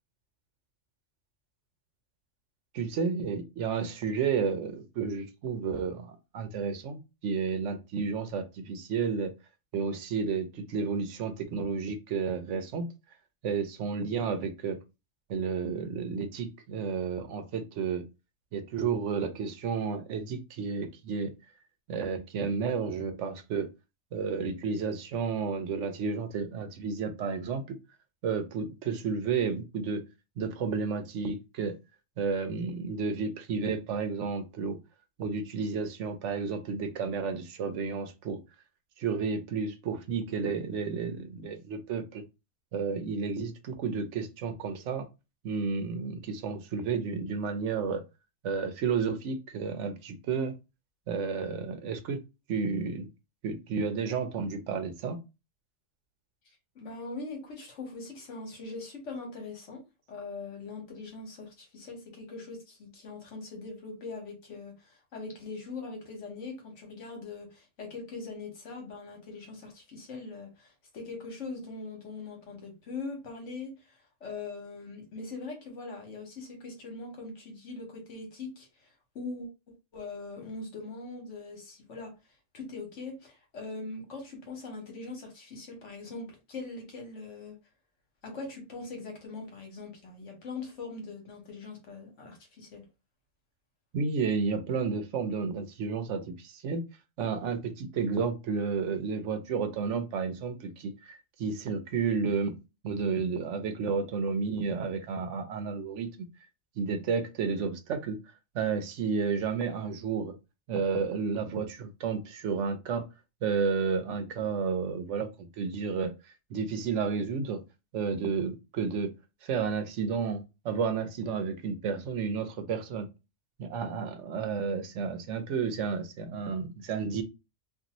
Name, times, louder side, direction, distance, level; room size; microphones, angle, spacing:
voice 1, 2.7-9.3 9.7-12.9 13.4-14.8 15.3-18.0 18.5-21.3 21.9-23.7 24.1-27.8 28.2-30.0 30.4-31.7 32.2-34.8 35.2-38.4 39.0-42.2 42.7-45.0 45.4-48.0 48.4-50.5 51.1-52.2 52.5-53.1 53.4-55.2 93.9-96.8 97.2-102.6 102.8-106.3 106.8-108.2 108.5-110.3 110.7-113.0 113.4-116.1 116.5-117.6 117.9-119.1 119.4-123.1 123.6-127.2, right 5 dB, 70° right, 0.9 m, -31 dB
voice 2, 56.7-59.8 60.1-79.5 79.9-82.1 82.5-87.5 88.2-92.8, left 3 dB, 65° left, 1.4 m, -41 dB
2.6 x 2.6 x 2.8 m
omnidirectional pair, 1.3 m